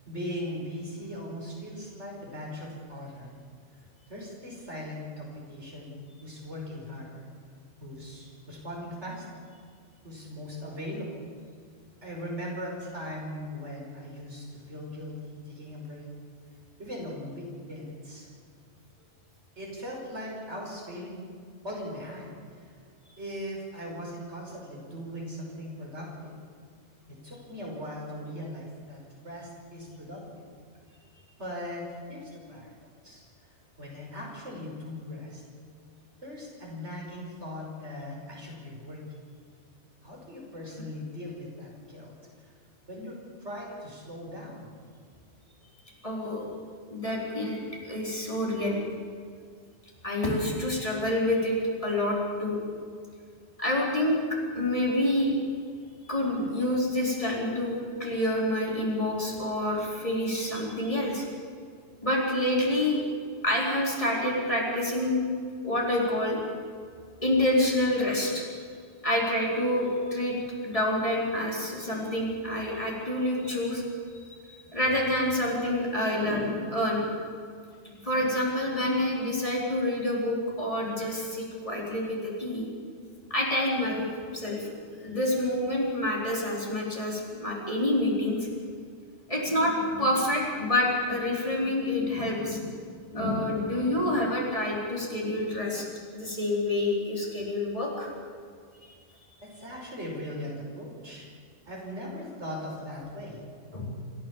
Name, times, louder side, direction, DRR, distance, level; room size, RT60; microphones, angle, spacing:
voice 1, 0.1-3.3 4.1-7.2 7.8-9.4 10.0-11.2 12.0-16.1 16.8-18.3 19.6-21.3 21.6-22.7 23.2-26.3 27.2-30.5 31.4-32.7 33.0-33.2 33.8-35.4 36.2-39.0 40.0-42.5 42.9-44.7 99.4-101.3 101.7-103.4, equal, 85° right, -2 dB, 6.0 m, -39 dB
voice 2, 46.0-46.5 46.9-47.6 47.8-48.8 50.0-52.6 53.6-54.2 54.5-55.3 56.1-61.3 62.0-63.0 63.4-65.2 65.6-66.4 67.2-68.5 69.0-73.8 74.5-77.0 77.9-82.7 83.3-84.1 84.3-88.5 89.3-92.7 93.1-95.8 96.1-98.1 103.7-103.9, left 1 dB, 30° left, -3 dB, 4.5 m, -27 dB
26.5 x 14.5 x 7.3 m, 2.1 s
omnidirectional pair, 1.2 m